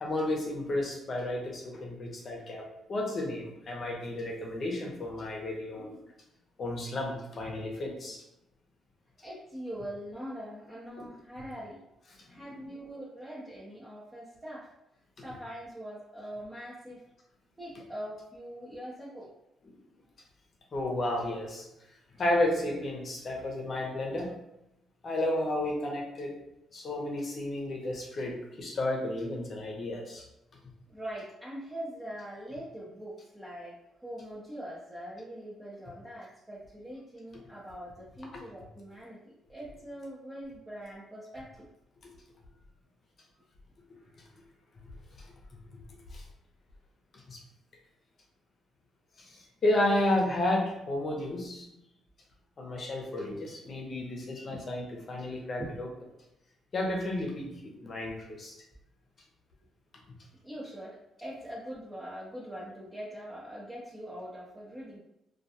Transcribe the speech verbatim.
I'm always impressed by writers who can bridge that gap. What's the name? I might need a recommendation for my very own own slump finally fits. It's Yuval Noah Noah Harari. Have you read any of his stuff? Sapiens was a massive hit a few years ago. Oh wow, yes. I read Sapiens. That was a mind blender. I love how he connected so many seemingly disparate historical events and ideas. Right, and his uh, later books like Homo Deus uh, really built on that, speculating about the future of humanity. It's a very brand perspective. Yeah, I have had Homo Deus on my shelf for ages. Maybe this is my sign to finally crack it open. Yeah, definitely piqued my interest. You should. It's a good, uh, good one to get uh, get you out of a reading.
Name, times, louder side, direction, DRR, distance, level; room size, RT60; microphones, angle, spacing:
voice 1, 0.0-6.0 6.6-8.2 11.0-11.1 12.6-12.7 19.7-19.8 20.7-21.7 22.1-24.3 25.0-26.3 26.7-30.3 38.3-38.4 45.7-45.8 46.1-46.2 47.3-47.4 49.2-51.7 52.6-55.9 56.7-58.5, left 1 dB, 45° left, 0 dB, 0.7 m, -32 dB
voice 2, 9.2-11.8 12.3-14.7 15.2-17.0 17.6-19.3 30.9-41.7 54.5-54.6 55.6-55.7 60.4-65.0, equal, 15° right, -8 dB, 0.6 m, -42 dB
2.3 x 2.2 x 2.7 m, 0.87 s
cardioid pair, 90°, 0 cm